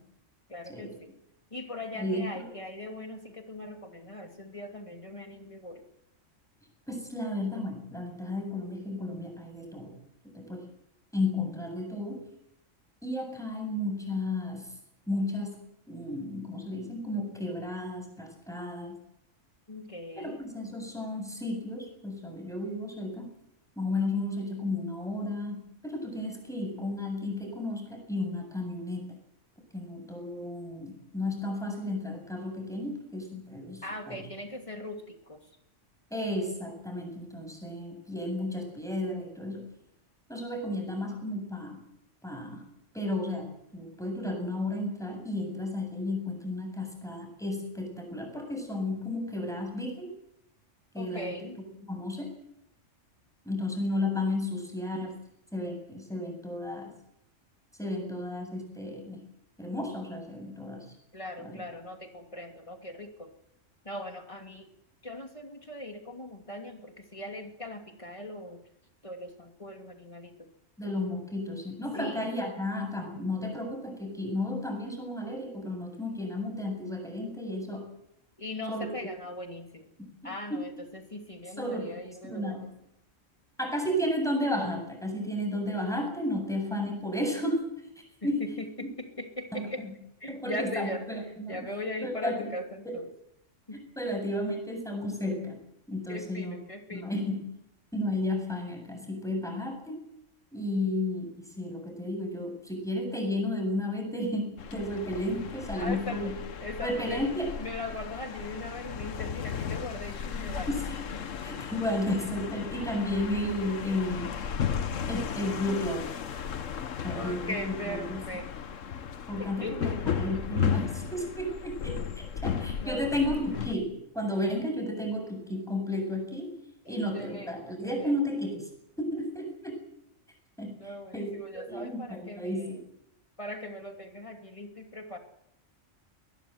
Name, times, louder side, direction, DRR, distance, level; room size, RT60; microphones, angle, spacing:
voice 1, 0.5-1.1 1.5-5.8 19.7-20.4 33.8-35.4 51.0-51.6 61.1-63.3 63.8-64.7 65.0-68.6 69.0-70.5 71.9-72.2 78.4-79.9 80.2-82.7 88.2-89.8 90.2-91.0 91.5-93.1 93.7-93.8 94.1-94.2 96.1-97.1 105.7-106.2 106.6-107.2 107.6-110.8 117.0-118.5 119.4-120.4 122.8-123.6 126.8-128.1 130.8-132.8 133.4-135.2, left 1 dB, 25° left, 4 dB, 2.8 m, -40 dB
voice 2, 1.9-2.4 6.9-10.0 10.2-10.7 11.1-12.3 13.0-14.7 15.1-15.5 15.9-19.0 20.2-23.3 23.8-29.1 29.7-34.2 36.1-39.7 40.3-41.8 42.2-42.7 42.9-50.1 50.9-51.3 51.8-52.3 53.4-55.2 55.5-56.9 57.8-59.3 59.6-60.9 61.4-61.6 70.8-77.9 78.7-78.9 80.0-80.7 81.6-82.0 82.2-82.7 83.6-87.7 88.2-88.5 88.8-88.9 89.5-89.9 90.3-91.6 92.0-92.5 92.8-93.0 93.7-95.6 95.9-96.5 96.9-97.4 97.9-100.0 100.5-106.3 106.8-107.5 110.7-111.0 111.4-114.4 115.1-116.1 117.0-118.2 119.3-126.6 126.9-128.7 129.0-129.8 130.6-132.8, left 1 dB, ahead, 3 dB, 8.0 m, -33 dB
sound 1, 104.6-123.7, left 7 dB, 80° left, 1.4 m, -35 dB
21.0 x 20.5 x 8.0 m, 0.75 s
omnidirectional pair, 1.3 m